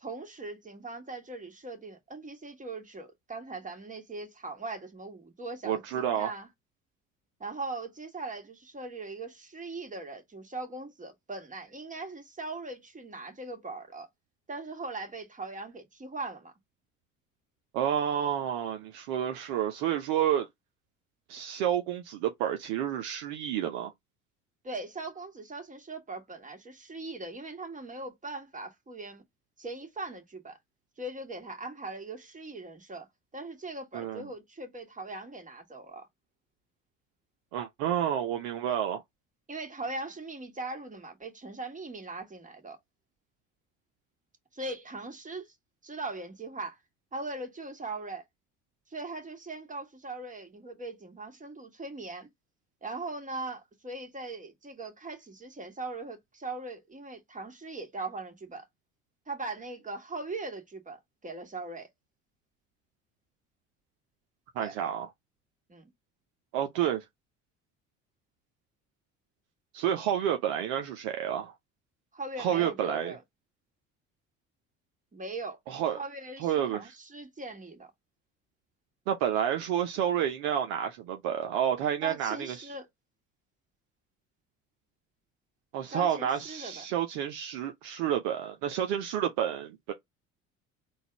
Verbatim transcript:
同时，警方在这里设定 N P C 就是指刚才咱们那些场外的什么五座小鸡啊。然后接下来就是设立了一个失忆的人，就是萧公子，本来应该是萧睿去拿这个本了，但是后来被陶阳给替换了嘛。哦，你说的是，所以说萧公子的本其实是失忆的吗？对，萧公子、萧琴师的本本来是失忆的，因为他们没有办法复原嫌疑犯的剧本，所以就给他安排了一个失忆人设，但是这个本最后却被陶阳给拿走了。嗯嗯，我明白了。因为陶阳是秘密加入的嘛，被陈山秘密拉进来的，所以唐诗知道原计划，他为了救萧睿，所以他就先告诉萧睿你会被警方深度催眠，然后呢，所以在这个开启之前，萧睿和萧睿因为唐诗也调换了剧本，他把那个皓月的剧本给了萧睿。看一下啊，嗯，哦对。所以皓月本来应该是谁啊？皓月皓月本来没有，皓月是唐诗建立的。那本来说萧睿应该要拿什么本？哦，他应该拿那个。哦，他要拿萧琴师师的本。那萧琴师的本本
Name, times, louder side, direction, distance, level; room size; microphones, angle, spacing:
voice 1, 0.0-6.5 7.4-14.1 14.5-16.5 24.6-29.2 29.6-30.6 31.0-33.1 33.3-36.1 39.5-42.8 44.5-45.5 45.8-46.8 47.1-48.2 48.9-52.3 52.8-58.7 59.3-61.9 64.6-64.7 65.7-65.9 72.1-73.2 75.1-75.6 76.0-77.9 82.0-82.9 85.9-86.8, right 2 dB, 20° right, 1.8 m, -40 dB
voice 2, 5.6-6.3 17.7-20.5 21.3-23.9 33.9-34.2 37.5-39.0 64.5-65.1 66.5-67.0 69.7-71.5 72.4-73.1 75.7-76.0 76.4-76.9 79.1-82.7 85.7-89.9, right 10 dB, 60° right, 0.8 m, -30 dB
4.0 x 2.5 x 4.5 m
figure-of-eight pair, 60°, 39 cm